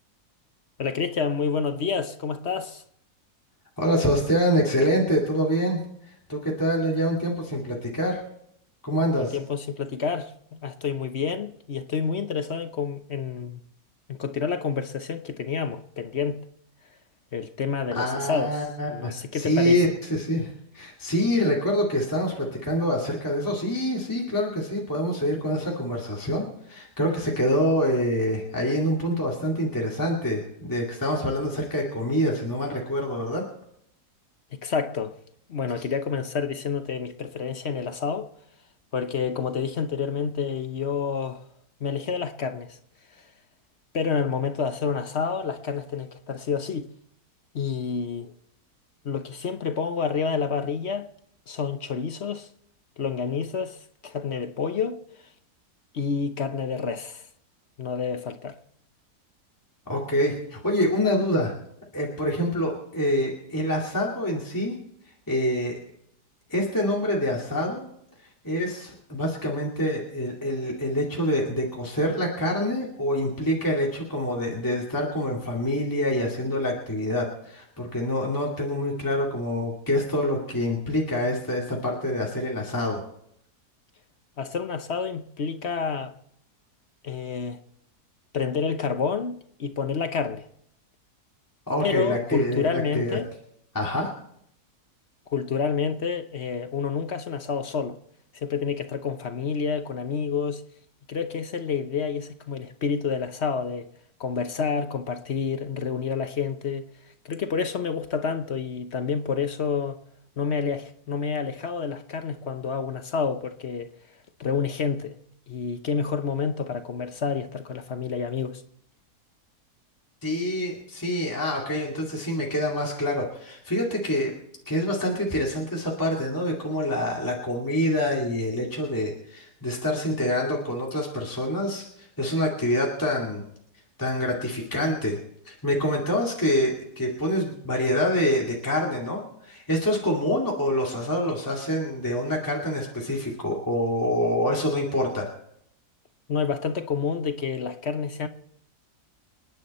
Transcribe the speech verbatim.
Hola Cristian, muy buenos días, ¿cómo estás? Hola Sebastián, excelente, ¿todo bien? ¿Tú qué tal? Ya un tiempo sin platicar. ¿Cómo Un andas? tiempo sin platicar. Ah, estoy muy bien y estoy muy interesado en, con- en- en continuar la conversación que teníamos pendiente, el tema de los asados. No Ah, sé qué te sí, parece. sí, sí. Sí, recuerdo que estábamos platicando acerca de eso. Sí, sí, claro que sí, podemos seguir con esa conversación. Creo que se quedó eh, ahí en un punto bastante interesante de que estábamos hablando acerca de comida, si no mal recuerdo, ¿verdad? Exacto. Bueno, quería comenzar diciéndote mis preferencias en el asado, porque como te dije anteriormente, yo me alejé de las carnes. Pero en el momento de hacer un asado, las carnes tienen que estar sí o sí. Y lo que siempre pongo arriba de la parrilla son chorizos, longanizas, carne de pollo y carne de res. No debe faltar. Ok. Oye, una duda. Eh, por ejemplo, eh, el asado en sí, eh, este nombre de asado es básicamente el, el- el hecho de, de cocer la carne o implica el hecho como de, de estar como en familia y haciendo la actividad. Porque no, no tengo muy claro como qué es todo lo que implica esta, esta parte de hacer el asado. Hacer un asado implica eh, prender el carbón y poner la carne. Ok, la Pero acti- la actividad. culturalmente, Ajá. culturalmente eh, uno nunca hace un asado solo. Siempre tiene que estar con familia, con amigos. Y creo que esa es la idea y ese es como el espíritu del asado, de conversar, compartir, reunir a la gente. Creo que por eso me gusta tanto y también por eso no me alej- no me he alejado de las carnes cuando hago un asado, porque reúne gente. Y qué mejor momento para conversar y estar con la familia y amigos. Sí, sí, ah, ok, entonces sí me queda más claro. Fíjate que, que es bastante interesante esa parte, ¿no? De cómo la, la comida y el hecho de, de estarse integrando con otras personas es una actividad tan, tan gratificante. Me comentabas que, que pones variedad de, de carne, ¿no? ¿Esto es común o los asados los hacen de una carne en específico o eso no importa? No es bastante común de que las carnes sean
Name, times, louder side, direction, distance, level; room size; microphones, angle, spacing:
voice 1, 0.8-2.8 9.1-10.3 10.6-13.6 14.1-16.4 17.3-19.8 34.5-35.1 35.5-38.3 38.9-41.4 41.8-42.8 43.9-46.9 47.5-48.3 49.0-51.1 51.5-52.5 53.0-53.8 54.0-55.0 55.9-57.2 57.8-58.6 84.4-86.1 87.0-87.6 88.3-90.5 91.8-93.3 95.3-98.0 98.3-100.6 101.1-103.9 104.2-106.9 107.2-110.0 110.4-113.9 114.4-115.1 115.5-118.6 146.3-148.3, left 6 dB, 50° left, 1.0 m, -29 dB
voice 2, 3.8-5.8 6.3-8.2 8.8-9.4 17.9-20.5 20.7-33.4 59.9-61.5 61.9-64.7 65.3-65.7 66.5-67.8 68.4-83.0 91.7-93.2 93.7-94.1 120.2-124.3 124.7-133.4 134.0-135.2 135.4-145.3, equal, 10° left, 2.4 m, -26 dB
28.0 x 10.0 x 4.3 m
omnidirectional pair, 1.7 m